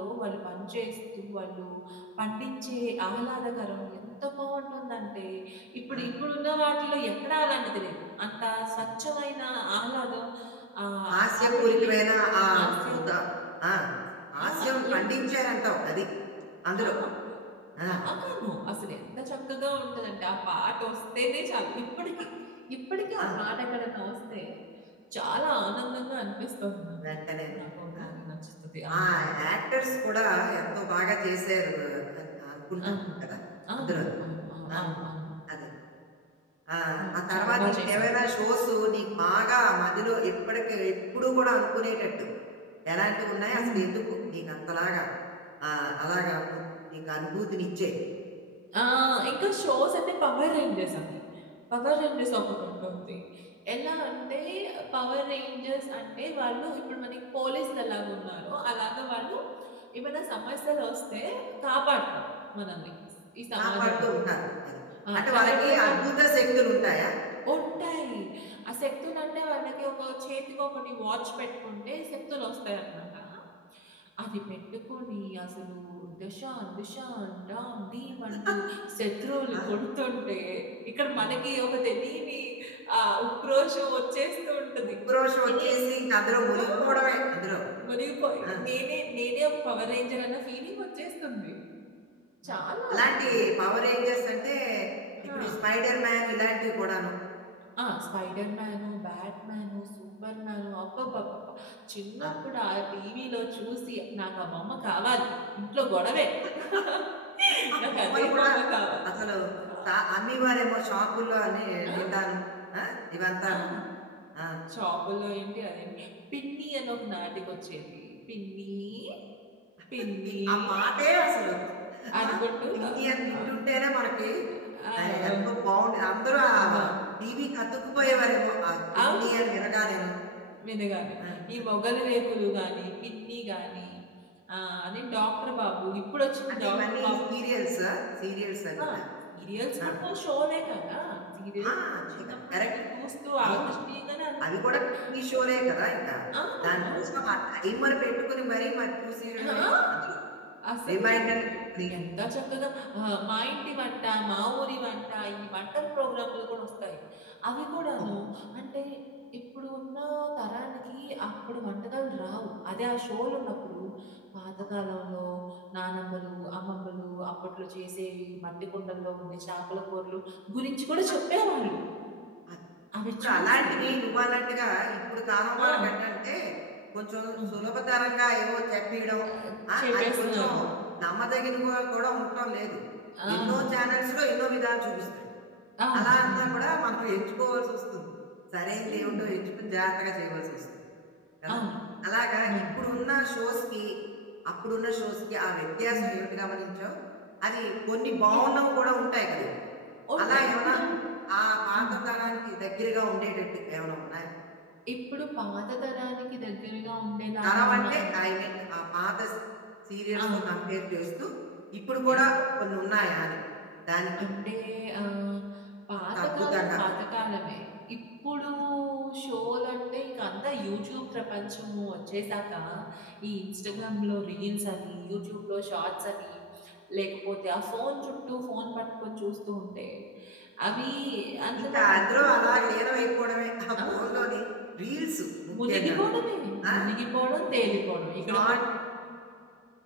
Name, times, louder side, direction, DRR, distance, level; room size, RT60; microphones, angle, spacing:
voice 1, 0.0-12.0 12.5-13.1 14.4-15.1 16.8-17.1 17.7-22.3 22.7-24.6 25.1-27.2 27.5-29.4 32.8-33.3 33.7-35.3 37.0-38.1 43.5-43.9 48.7-51.1 51.7-59.4 59.9-62.3 62.5-62.9 63.3-64.1 65.0-66.0 67.5-73.4 73.7-84.9 85.4-85.8 86.5-87.0 87.8-91.6 92.4-93.4 95.2-95.6 97.8-105.3 105.6-107.0 107.4-109.1 109.7-109.9 111.8-112.2 113.5-113.8 114.7-119.2 119.9-120.8 122.1-123.6 124.8-125.5 126.5-127.0 128.0-128.2 128.9-129.3 130.5-134.0 134.5-137.2 138.8-139.0 139.3-144.4 146.3-147.2 149.4-149.9 150.6-151.4 151.9-159.0 159.3-171.8 172.9-174.0 175.6-175.9 177.3-177.6 179.2-180.6 183.1-183.7 185.8-186.5 188.9-189.3 191.5-191.9 192.5-192.8 195.9-196.1 198.3-198.4 199.3-199.6 200.1-201.0 201.7-202.0 204.9-208.5 210.1-210.5 212.1-212.2 214.2-215.6 215.9-232.6 233.8-234.3 235.5-238.6, right 1 dB, 40° right, 0 dB, 1.5 m, -32 dB
voice 2, 11.1-13.2 13.6-13.9 14.3-16.1 16.6-16.9 17.8-18.0 23.2-23.4 27.0-27.6 28.0-28.1 28.9-32.9 33.3-33.4 33.8-34.0 34.7-34.9 35.5-35.7 36.7-42.3 42.8-44.0 44.3-45.1 45.6-46.6 46.9-47.9 63.6-64.8 65.1-67.1 78.4-78.5 79.5-79.8 84.8-87.6 88.4-88.6 92.5-92.6 92.9-94.9 95.3-97.1 102.2-102.4 107.9-108.6 109.2-109.5 109.8-112.4 112.7-113.7 114.3-114.6 120.2-121.6 121.9-122.4 122.7-124.4 125.0-126.9 127.2-128.8 129.0-130.1 131.2-131.4 136.6-139.0 139.8-139.9 141.6-142.0 142.5-142.7 143.4-143.7 144.4-144.8 145.1-146.2 146.6-149.6 150.9-151.3 151.7-151.9 164.6-164.7 172.5-172.6 173.2-176.5 176.9-179.3 179.7-180.7 181.0-182.8 183.3-185.2 185.9-188.0 188.5-190.6 191.4-191.6 192.0-194.0 194.4-196.9 197.4-199.5 200.2-200.8 201.3-204.3 207.4-209.3 209.9-211.3 211.7-213.3 213.9-214.1 216.0-216.8 223.7-223.8 230.7-230.8 231.6-234.4 234.8-236.0 236.6-236.9 237.6-237.7 238.3-238.6, right 2 dB, 70° right, -1 dB, 2.1 m, -28 dB
18.5 x 10.5 x 3.3 m, 2.3 s
head